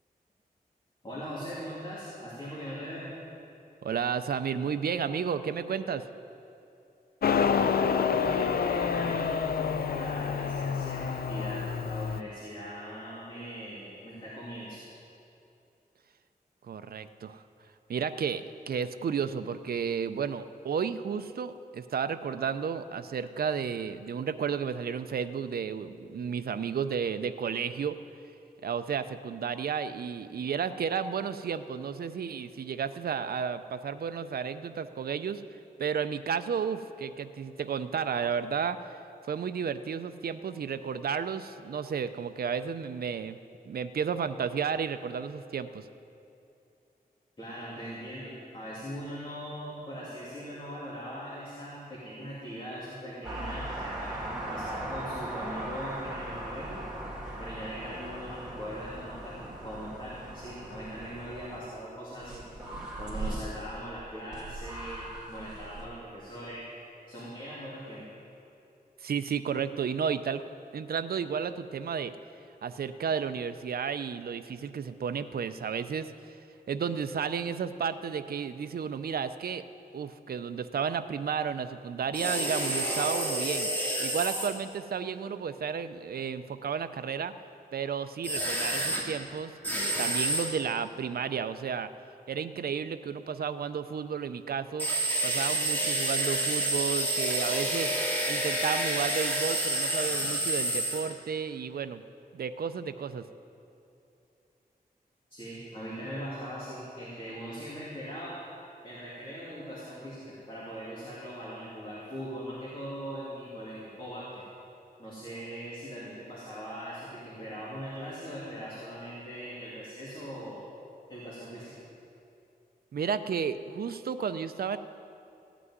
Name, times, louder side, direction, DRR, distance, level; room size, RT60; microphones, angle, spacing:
voice 1, 1.0-3.1 7.5-14.8 47.4-56.8 57.4-62.4 63.0-66.7 67.1-68.1 105.3-108.4 108.8-114.4 115.0-120.6 121.1-121.8, equal, 30° left, -8 dB, 2.6 m, -40 dB
voice 2, 3.8-6.1 16.7-17.4 17.9-28.0 28.6-35.4 35.8-38.9 39.3-43.4 43.7-45.9 69.0-70.4 70.7-72.1 72.6-76.1 76.7-79.6 79.9-83.7 84.0-87.3 87.7-89.5 90.0-91.9 92.3-94.9 95.2-97.9 98.3-102.0 102.3-103.2 122.9-124.8, right 7 dB, 75° right, 11 dB, 0.5 m, -32 dB
Motorcycle, 7.2-12.2, left 6 dB, 75° left, 0.4 m, -28 dB
sound 1, 53.2-61.6 62.2-63.4 64.3-65.8, right 1 dB, 5° right, 2.3 m, -39 dB
Masonry Drill, 82.1-84.5 88.2-89.0 89.6-90.5 94.8-101.1, right 1 dB, 10° left, 2.2 m, -29 dB
15.0 x 6.1 x 9.5 m, 2.7 s
wide cardioid pair, 135°, 16 cm